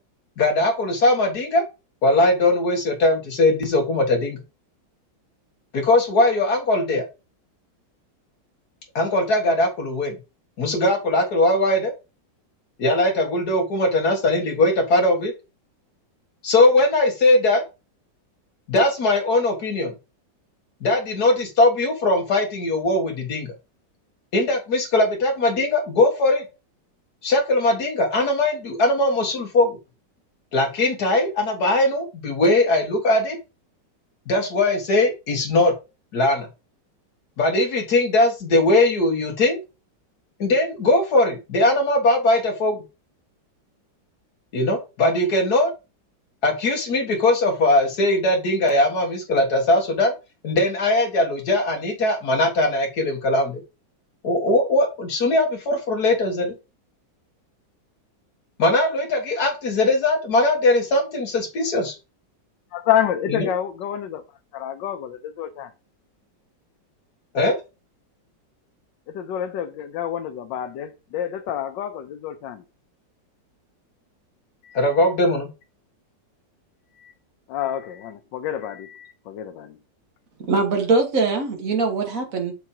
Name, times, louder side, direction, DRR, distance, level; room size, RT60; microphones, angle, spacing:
voice 1, 0.4-1.6 2.0-4.4 5.7-7.0 9.0-10.2 10.6-11.9 12.8-15.3 16.4-17.6 18.7-19.9 20.8-23.5 24.3-26.4 27.2-29.8 30.5-33.4 34.3-35.7 36.1-36.5 37.4-39.6 40.4-42.8 44.5-45.7 46.4-50.1 50.4-53.6 54.2-56.5 58.6-62.0 63.3-63.5 67.3-67.6 74.7-75.5, left 2 dB, 55° left, 4 dB, 2.0 m, -20 dB
voice 2, 62.7-64.2 64.5-65.7 69.1-72.6 74.6-75.1 77.0-77.1 77.5-79.8, left 10 dB, 80° left, 8 dB, 1.3 m, -28 dB
voice 3, 80.4-82.5, right 3 dB, 50° right, 3 dB, 1.9 m, -22 dB
6.8 x 6.1 x 2.8 m, 0.28 s
omnidirectional pair, 2.0 m